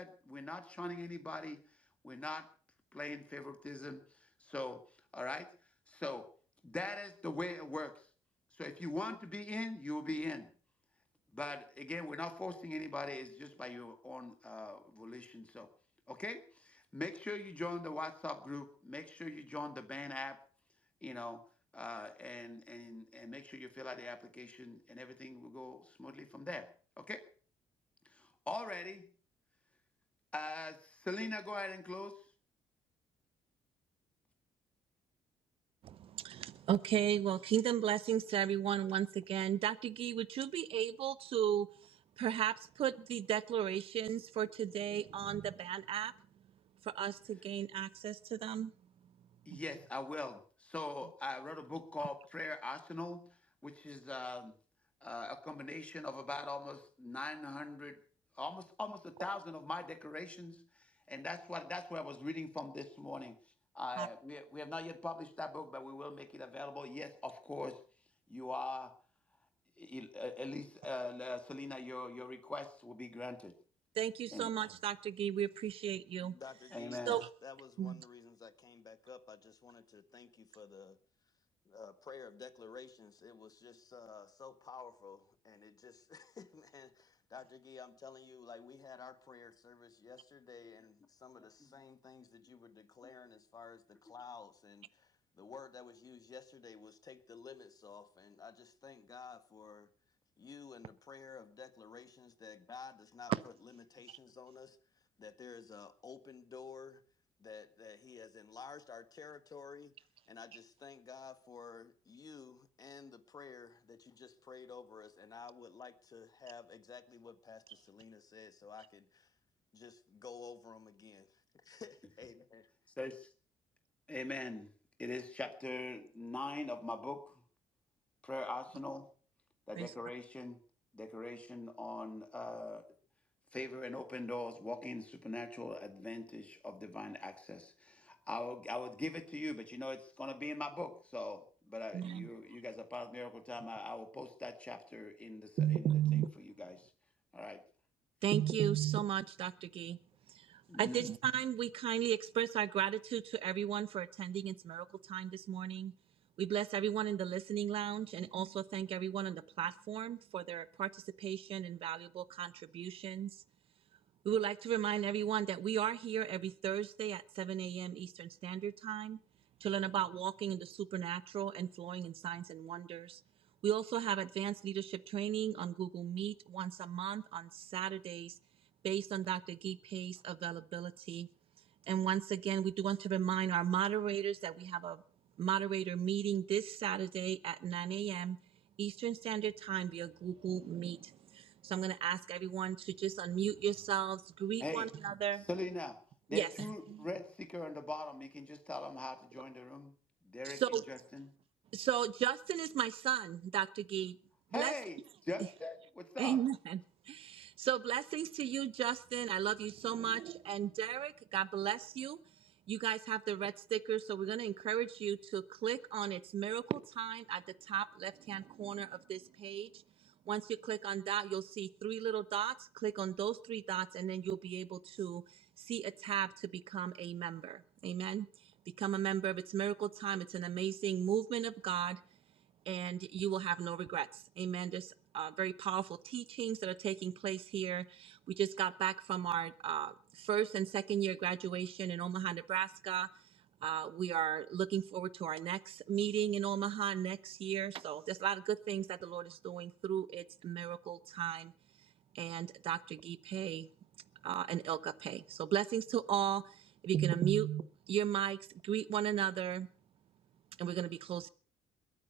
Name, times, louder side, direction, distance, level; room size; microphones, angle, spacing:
voice 1, 0.0-1.6 2.0-2.5 2.9-4.8 5.1-5.5 5.9-6.3 6.6-8.1 8.5-10.5 11.3-15.7 16.1-20.4 21.0-21.4 21.7-26.7 27.0-27.2 28.1-29.1 30.3-32.2 49.5-53.3 53.6-54.5 55.0-58.0 58.4-63.4 63.7-67.8 68.3-68.9 69.8-73.6 74.3-74.5 76.7-77.2 123.0-123.3 124.1-124.7 125.0-127.4 128.2-129.1 129.7-130.6 130.9-132.8 133.5-146.9 147.3-147.6 150.7-151.1 194.6-194.9 195.5-196.0 196.3-199.9 200.2-201.3 204.5-206.4, left 2 dB, 10° left, 2.1 m, -43 dB
voice 2, 35.8-46.1 46.8-48.7 49.5-49.6 64.0-64.1 74.0-76.3 77.1-77.3 77.8-78.0 129.8-129.9 141.9-142.3 145.6-146.3 148.2-150.0 150.3-155.9 156.4-163.4 164.2-169.2 169.6-173.2 173.6-178.3 178.8-181.3 181.9-185.0 185.4-188.4 188.8-195.4 196.3-196.5 196.9-197.0 200.4-200.8 201.7-204.2 204.5-204.7 206.2-206.8 207.1-212.2 212.7-219.7 220.3-228.3 228.8-232.0 232.7-243.1 243.6-251.5 252.1-253.7 254.2-258.4 258.6-259.7 260.6-261.3, right 10 dB, 60° right, 0.9 m, -36 dB
voice 3, 76.2-81.0 81.6-99.9 100.4-107.0 107.4-109.9 110.3-119.4 119.7-122.7, left 5 dB, 35° left, 1.7 m, -53 dB
21.5 x 9.5 x 6.7 m
cardioid pair, 110°, 11 cm